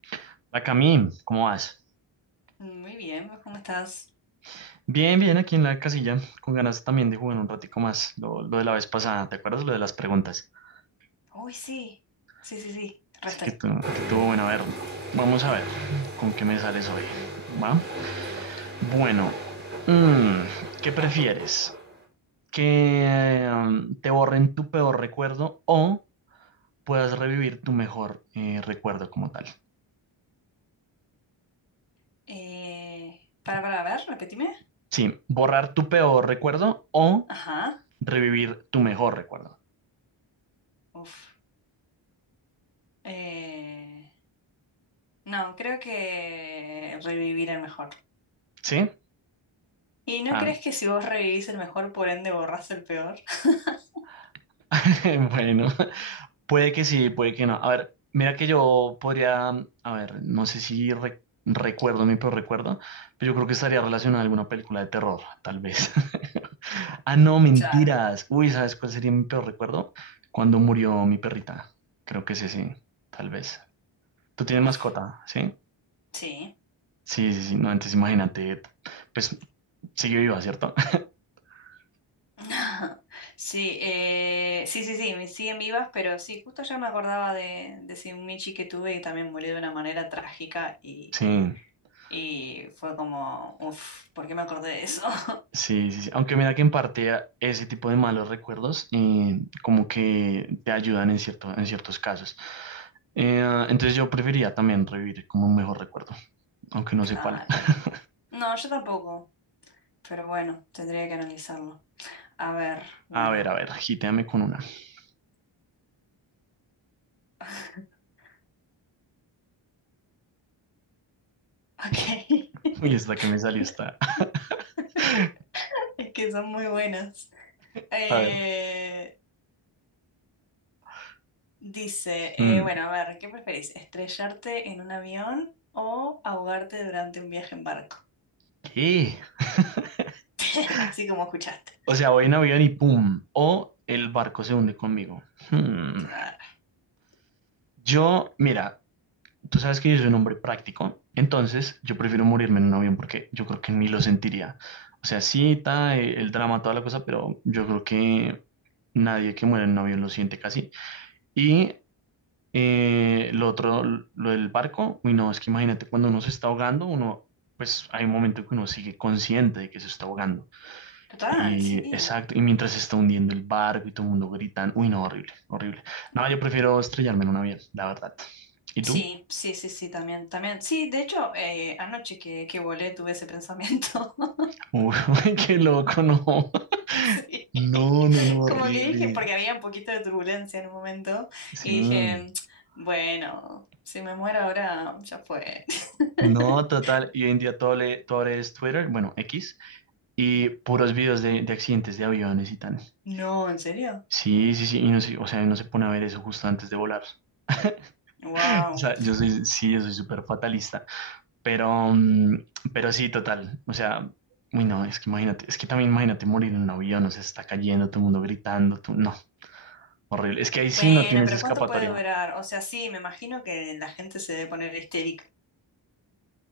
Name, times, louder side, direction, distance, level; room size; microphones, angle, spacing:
voice 1, 0.0-1.7 4.4-10.7 13.3-13.4 13.6-14.8 15.1-19.3 19.9-21.7 22.5-26.0 26.9-29.5 34.9-37.2 38.1-39.5 48.6-48.9 50.3-50.5 54.7-57.9 58.1-61.1 61.5-66.3 66.6-71.7 72.1-72.7 73.1-73.6 74.4-75.5 77.1-78.6 78.8-79.4 80.0-81.0 81.6-81.8 91.1-91.6 92.0-92.1 95.5-102.9 103.2-106.2 106.7-108.0 113.1-114.9 121.9-122.1 122.8-124.5 125.0-125.3 128.1-128.3 130.9-131.1 132.4-132.7 138.6-140.2 140.7-140.9 141.9-146.2 147.9-148.7 149.5-158.4 158.9-161.1 161.4-161.7 162.5-167.2 167.6-171.0 171.3-178.5 178.8-179.0 184.7-187.2 187.5-189.2 191.6-192.2 196.2-199.8 200.2-202.9 204.1-207.1 207.5-207.9 208.3-211.2 211.4-212.4 212.7-214.1 214.5-219.8 220.1-222.0, right 6 dB, 65° right, 0.9 m, -24 dB
voice 2, 2.6-4.0 11.3-12.0 12.4-12.9 13.2-13.5 18.6-18.7 32.3-33.2 33.4-34.6 37.3-37.8 40.9-41.3 43.0-44.1 45.3-47.9 50.1-53.8 67.5-67.9 74.5-74.9 76.1-76.5 82.4-91.1 92.1-95.4 107.1-107.4 108.3-109.2 110.0-113.4 117.4-117.8 121.8-122.5 123.2-123.3 125.5-127.5 127.9-129.1 131.6-135.5 135.7-138.0 140.4-141.6 146.0-146.5 171.2-172.1 178.8-184.5 187.1-187.4 188.1-193.6 193.9-196.3 196.8-197.0 203.1-204.0 208.2-208.8 220.8-225.2, left 2 dB, 55° left, 2.6 m, -30 dB
sound 1, 13.8-22.0, right 1 dB, 20° right, 4.2 m, -35 dB
11.5 x 5.3 x 2.6 m
cardioid pair, 45°, 49 cm